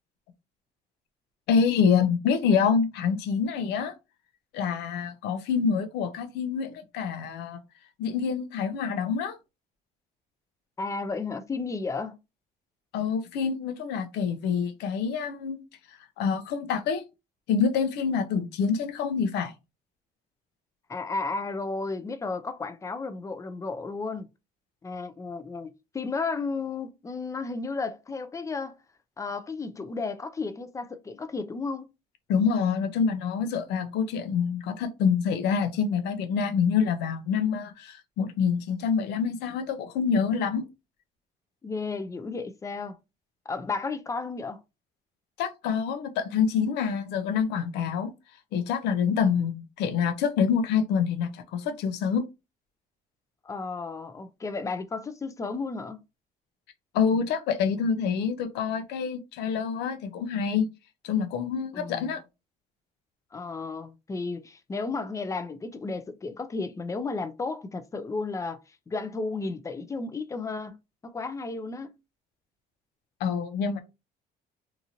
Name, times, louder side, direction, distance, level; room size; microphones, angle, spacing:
voice 1, 1.5-3.9 4.5-7.6 8.0-9.4 12.9-15.6 16.2-17.0 17.5-19.5 32.3-40.6 45.4-48.1 48.5-52.2 56.9-60.7 61.0-62.2 73.2-73.8, left 6 dB, 85° left, 0.6 m, -26 dB
voice 2, 10.8-12.2 20.9-24.3 24.8-28.8 29.2-31.9 41.6-43.0 43.5-44.6 53.4-56.0 61.7-62.1 63.3-70.8 71.0-71.9, left 4 dB, 20° left, 0.4 m, -33 dB
2.9 x 2.5 x 2.7 m
cardioid pair, 110°, 17 cm